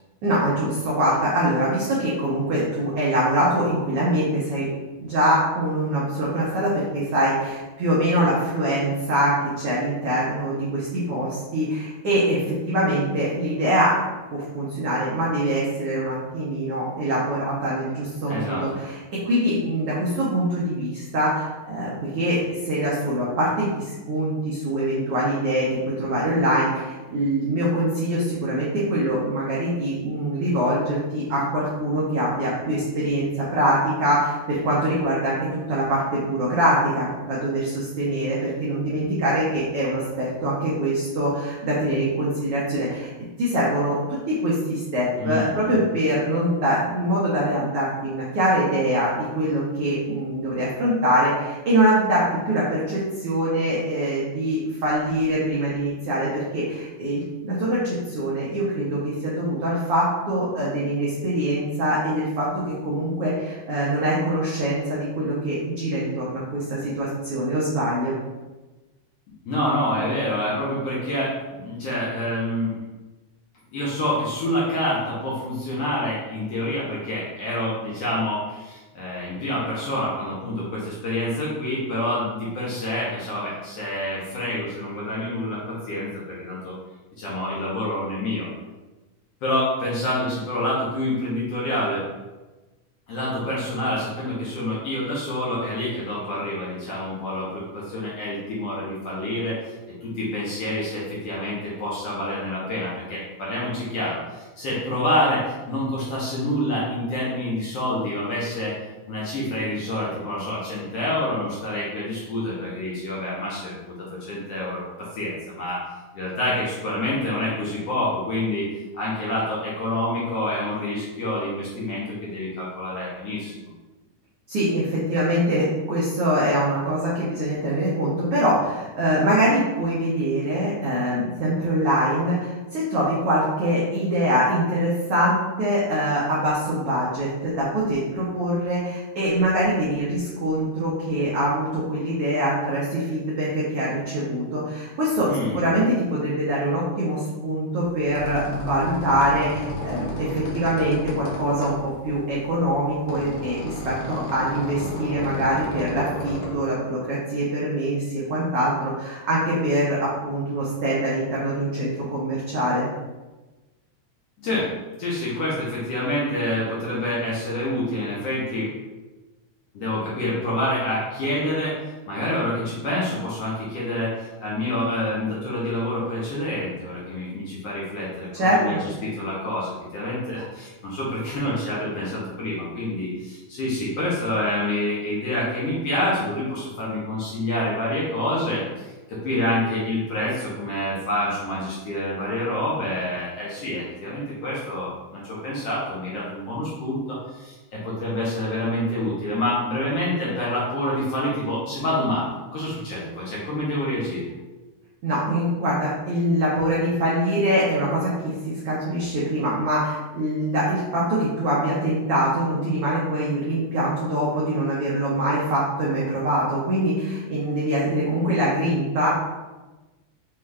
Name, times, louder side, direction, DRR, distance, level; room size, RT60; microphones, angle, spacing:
voice 1, 0.2-4.7 5.0-13.9 14.3-19.0 19.2-25.7 26.0-43.1 43.4-62.5 62.8-68.2 124.5-145.3 145.5-151.7 152.0-162.9 178.4-178.8 205.0-208.1 208.4-219.1, right 1 dB, 85° right, -7 dB, 1.2 m, -23 dB
voice 2, 18.3-18.6 45.2-45.8 69.4-72.8 73.7-86.7 87.2-88.5 89.4-92.0 93.1-99.7 100.0-108.8 109.1-114.8 115.1-115.8 116.1-118.7 118.9-123.7 145.3-145.7 164.4-164.7 165.0-168.7 169.7-171.8 172.1-204.3, left 1 dB, 70° left, -6 dB, 1.5 m, -27 dB
sound 1, 147.8-156.5, left 2 dB, 85° left, 2.4 m, -33 dB
5.6 x 2.4 x 3.2 m, 1.2 s
omnidirectional pair, 3.7 m